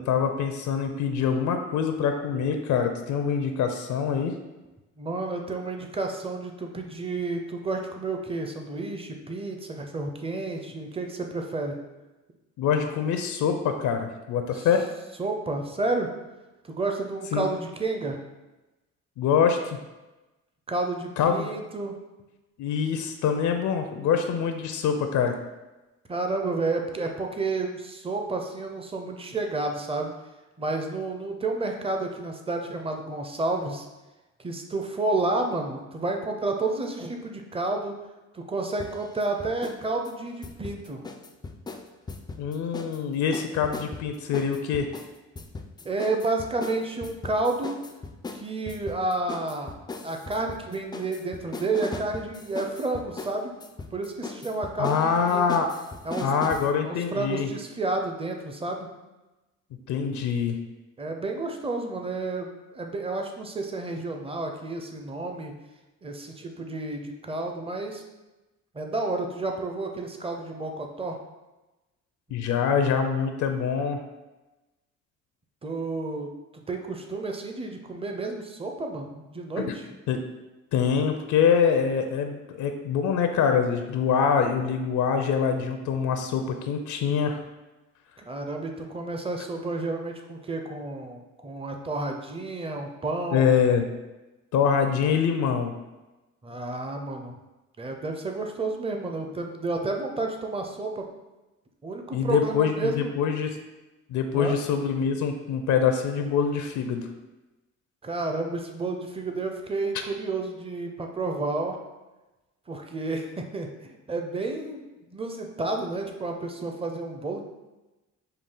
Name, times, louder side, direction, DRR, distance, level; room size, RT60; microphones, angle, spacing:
voice 1, 0.0-4.3 12.6-14.9 17.3-17.5 19.2-19.8 21.2-21.5 22.6-25.3 42.4-44.9 54.8-55.7 56.2-57.5 59.9-60.6 72.3-74.0 80.1-80.2 80.7-87.4 93.3-93.8 94.5-95.7 102.1-103.6 104.1-107.1, left 6 dB, 75° left, 6 dB, 0.5 m, -24 dB
voice 2, 5.0-11.8 14.5-14.7 15.2-16.1 16.6-18.2 20.7-22.0 26.1-30.1 30.6-33.9 34.4-37.9 38.3-41.0 45.8-47.8 48.3-49.7 50.0-53.5 53.9-55.4 56.0-56.3 56.8-58.9 61.0-65.5 66.0-68.0 68.7-71.2 75.6-79.9 88.2-93.6 96.4-97.3 97.8-101.0 101.8-103.1 104.3-104.6 108.0-111.8 112.7-117.4, right 2 dB, 20° right, 3 dB, 0.6 m, -31 dB
sound 1, 38.8-39.8 40.0-43.0 43.3-56.7, left 3 dB, 15° left, 0.3 m, -39 dB
5.2 x 2.4 x 3.8 m, 1.1 s
cardioid pair, 90°, 30 cm